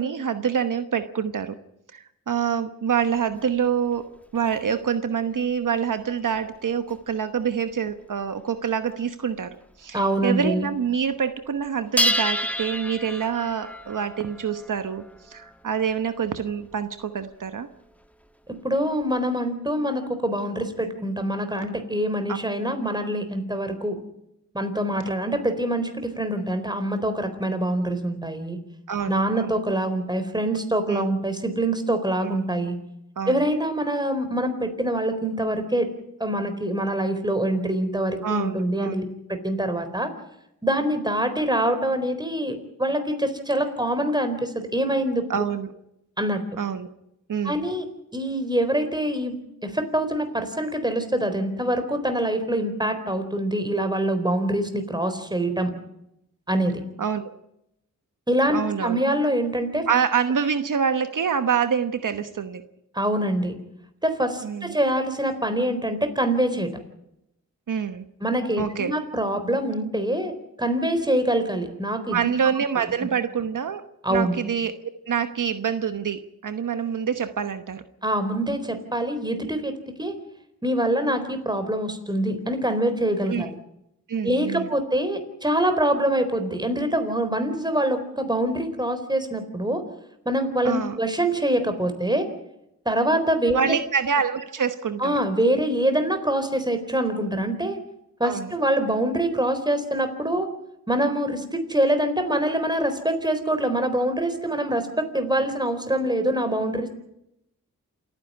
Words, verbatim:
కొన్ని హద్దులనేవి పెట్టుకుంటారు. ఆహ్, వాళ్ళ హద్దుల్లో వా కొంతమంది వాళ్ళ హద్దులు దాటితే ఒక్కొక్కలాగా బిహేవ్ చే ఆహ్, ఒక్కొక్కలాగా తీసుకుంటారు. అవునండి. ఎవరైనా మీరు పెట్టుకున్న హద్దులు దాటితే మీరెలా వాటిని చూస్తారు? అదేమైనా కొంచెం పంచుకోగలుగుతారా? ఇప్పుడు మనమంటూ మనకొక బౌండరీస్ పెట్టుకుంటాం. మనకు అంటే ఏ మనిషి అవును. అయినా మనల్ని ఎంతవరకు మనతో మాట్లాడాలి అంటే ప్రతి మనిషికి డిఫరెంట్ ఉంటాయి. అంటే అమ్మతో ఒక రకమైన బౌండరీస్ ఉంటాయి. అవును. నాన్నతో అవును. ఒకలాగుంటాయి. ఫ్రెండ్స్‌తో ఒకలా హ్మ్. ఉంటాయి. సిబ్లింగ్స్‌తో హ్మ్. ఒకలాగుంటాయి. అవును. ఎవరైనా మన మనం పెట్టిన వాళ్ళకి ఇంతవరకే మనకి మన లైఫ్‌లో ఎంట్రీ ఇంతవరకే అవును. ఉంటుంది అని అవును. పెట్టిన తర్వాత దాన్ని దాటి రావటం అనేది వాళ్ళకి జస్ట్ చాలా కామన్‌గా అనిపిస్తది. ఏమైందిప్పుడు అవును. అన్నట్టు. అవును. హ్మ్. కానీ ఈ ఎవరైతే ఈ ఎఫెక్ట్ అవుతున్న పర్సన్‌కి తెలుస్తది. అది ఎంతవరకు తన లైఫ్‌లో ఇంపాక్ట్ అవుతుంది. ఇలా వాళ్ళ బౌండరీస్‌ని క్రాస్ చేయటం అనేది. అవును. ఇలాంటి అవునవును. సమయాల్లో ఏంటంటే ఆ అనుభవించే వాళ్ళకే ఆ బాధేంటి తెలుస్తుంది. అవునండి. అయితే ఫస్ట్ హ్మ్. చేయాల్సిన పని ఏంటంటే కన్వే చేయటం. హ్మ్. ఓకే. మనకేదైనా ప్రాబ్లమ్ ఉంటే కన్వే చేయగలగాలి. నాకు ఇది మనలోనే మదన ప్రాబ్లమ్. పడకుండా అవును. నాకిది నాకీ ఇబ్బందుంది అని మనం ముందే చెప్పాలంటారు. ఆ! ముందే చెప్పాలి. ఎదుటి వ్యక్తికి "నీ వల్ల నాకీ ప్రాబ్లమొస్తుంది" అని కన్వే హ్మ్. చేయగలగాలి. హ్మ్. హ్మ్. లేకపోతే చాలా ప్రాబ్లమ్ అయిపోద్ది. ఎందుకంటే వ వన్స్ వాళ్ళొక్క బౌండరీ క్రాస్ చేసినప్పుడు, మనం ఆ! వాళ్ళని క్వెషన్ చేయకపోతే, తర్వాత వేరే వాళ్ళింకదే అలవాటు ఆ! చేసుకుంటారు. వేరే ఏదన్నా క్రాస్ చేసేయొచ్చు అనుకుంటారు. అంటే ఫస్ట్ అవును. వాళ్ళు బౌండరీ క్రాస్ చేస్తున్నప్పుడు, మనము రిస్ట్రిక్ట్ చేయలేదంటే మనల్ని మనం రెస్పెక్ట్ చేసుకోవట్లేదు. మన బౌండరీస్‌కి మనం రెస్పెక్ట్ ఇవ్వాల్సిన అవసరం లేదు. నా బౌండరీస్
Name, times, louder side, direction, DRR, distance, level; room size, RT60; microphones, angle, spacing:
voice 1, 0.0-1.6 1.9-17.7 22.3-22.4 22.9-23.0 28.9-29.6 30.9-31.2 32.2-32.4 33.2-33.5 38.2-39.0 45.3-45.7 46.6-46.9 47.3-47.6 57.0-57.3 58.5-59.0 59.9-62.6 64.4-64.8 67.7-68.1 68.6-68.9 72.1-74.8 75.1-77.8 83.3-83.5 84.1-84.7 90.6-91.0 93.5-95.2 98.2-98.5, right 7 dB, 70° right, 10 dB, 1.1 m, -26 dB
sound 1, 2.9-4.8 5.4-7.1 7.7-8.1 8.5-8.6 8.9-9.0 9.2-10.2 10.5-11.1 11.5-19.4, equal, 5° left, 1.5 m, -32 dB
voice 2, 9.9-10.7 18.6-24.0 24.5-28.6 29.1-32.8 33.3-35.9 36.2-39.0 39.3-40.1 40.6-45.3 46.2-46.4 47.4-47.8 48.1-49.3 49.6-55.7 56.5-56.8 58.3-59.9 62.9-63.6 64.0-66.7 68.2-72.2 74.0-74.3 78.0-79.7 80.0-80.2 80.6-83.5 84.2-89.8 90.3-92.3 92.9-93.7 95.0-97.8 98.2-100.5 100.9-106.9, right 1 dB, 15° right, 8 dB, 4.1 m, -25 dB
28.0 x 10.0 x 9.9 m, 0.82 s
cardioid pair, 60°, 32 cm